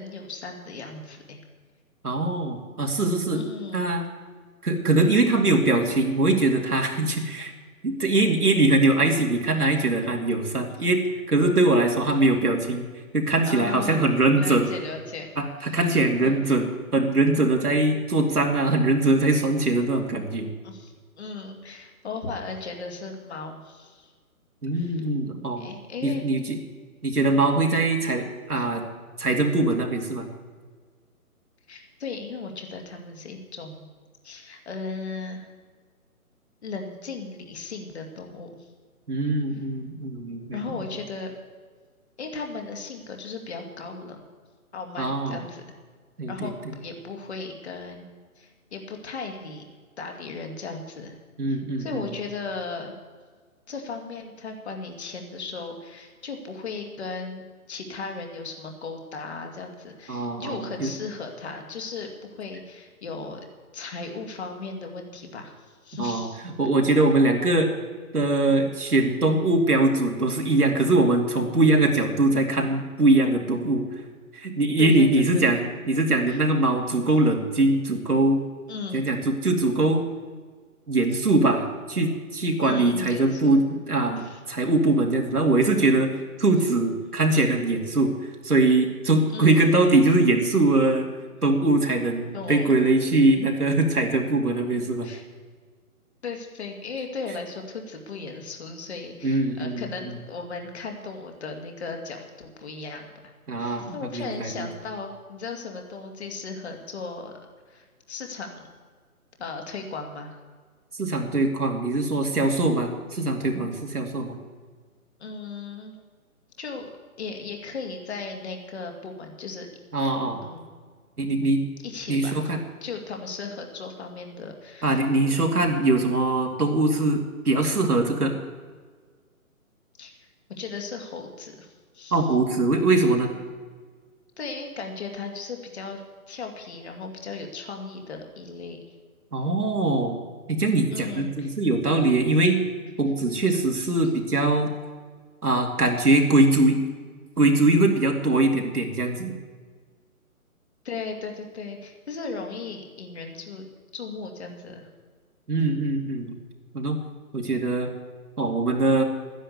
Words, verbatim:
很友善的样子诶。哦，啊，是是是，嗯，他可可能因为他没有表情，我会觉得他，这因为因为你很有爱心，你看他会觉得他很友善。因为可是对我来说，他没有表情，就看起来好像很认真。了解了解。他他看起来很认真，很认真的在做账啊，很认真的在算钱的那种感觉。嗯，我反而觉得是猫，嗯，哦，你诶因为你觉你觉得猫会在财啊、财政部门那边是吗？对，因为我觉得它们是一种呃冷静理性的动物，嗯嗯嗯，明白然后我觉得，因为它们的性格就是比较高冷、傲慢这样子，哦，对然后对对，也不会跟，也不太理搭理人这样子，嗯嗯所以我觉嗯得这方面他管理钱的时候就不会跟其他人有什么勾搭啊这样子，哦哦，就就很适合他，就是不会有财务方面的问题吧。哦，我我觉得我们两个的选动物标准都是一样，可是我们从不一样的角度在看不一样的动物。你因为对对你你是讲对对，你是讲的那个猫足够冷静，足够讲嗯讲足就足够严肃吧，去去管理嗯，财政严肃，部啊财务部门这样子。然后我也是觉得兔子看起来很严肃，所以从归根嗯，到底就是严肃的动物才能被动物。归类去那个财政部门那边是吧？对对，因为对我来说，兔子不严肃，所以嗯呃，可能嗯我们看动物的那个角度不一样吧。嗯，啊，那我突然明白明白。想到，你知道什么动物最适合做市场呃推广吗？市场推广，你是说销售吗？市场推广是销售吗？嗯，就也也可以在那个部门，就是哦嗯哦，你你你一起吧，你说看就他们是合作方面的。啊，你你说看有什么动物是比较适合这个？我觉得是猴子。哦，猴子，为为什么呢？对，因为感觉它就是比较调皮，然后比较有创意的一类。哦，你这样你讲的嗯真是有道理耶，因为猴子确实是比较啊、感觉鬼主意鬼主意会比较多一点点这样子。对对对对，就是容易引人注注目这样子。嗯嗯嗯，我都我觉得哦，我们的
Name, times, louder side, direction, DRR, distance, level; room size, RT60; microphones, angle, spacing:
voice 1, 0.0-1.4 3.3-3.9 13.4-14.0 14.4-15.3 15.6-15.9 16.2-16.4 20.6-20.9 21.2-24.1 24.8-25.0 25.6-26.2 28.6-28.7 31.7-33.8 34.2-35.5 36.6-38.7 40.5-41.3 42.2-44.2 44.7-45.6 46.3-48.1 48.4-49.6 50.0-51.2 51.5-52.9 53.7-63.4 63.7-66.4 74.8-75.5 76.3-76.4 78.7-79.0 82.6-83.5 84.2-84.4 89.3-89.7 92.3-92.7 95.0-95.2 96.2-103.1 103.6-107.3 107.7-108.7 109.4-110.4 115.2-115.9 116.6-116.9 117.2-119.7 120.4-120.7 121.8-122.5 122.8-125.4 130.0-130.1 130.5-132.3 134.4-138.8 140.9-141.5 150.8-153.7 153.9-154.9, left 4 dB, 45° left, 3 dB, 2.5 m, -36 dB
voice 2, 2.0-3.4 3.7-4.0 4.6-7.5 7.8-12.8 13.1-14.7 15.4-20.5 24.6-25.7 26.0-26.6 27.0-28.8 29.2-30.3 39.1-40.8 45.0-45.4 46.2-46.5 51.4-52.1 60.1-60.9 66.0-67.7 68.1-73.9 74.3-78.4 78.9-80.0 80.9-86.1 86.4-88.1 88.4-91.1 91.4-95.1 99.2-100.1 103.5-104.7 111.0-114.4 119.9-120.4 121.2-121.7 122.1-122.6 124.8-128.3 132.1-133.3 139.3-140.2 140.5-142.6 143.0-144.7 145.4-146.8 147.4-149.3 155.5-156.4 156.7-157.0 157.3-157.9 158.4-159.0, right 2 dB, 85° right, 2 dB, 2.7 m, -22 dB
13.0 x 10.0 x 8.3 m, 1.6 s
figure-of-eight pair, 145°, 44 cm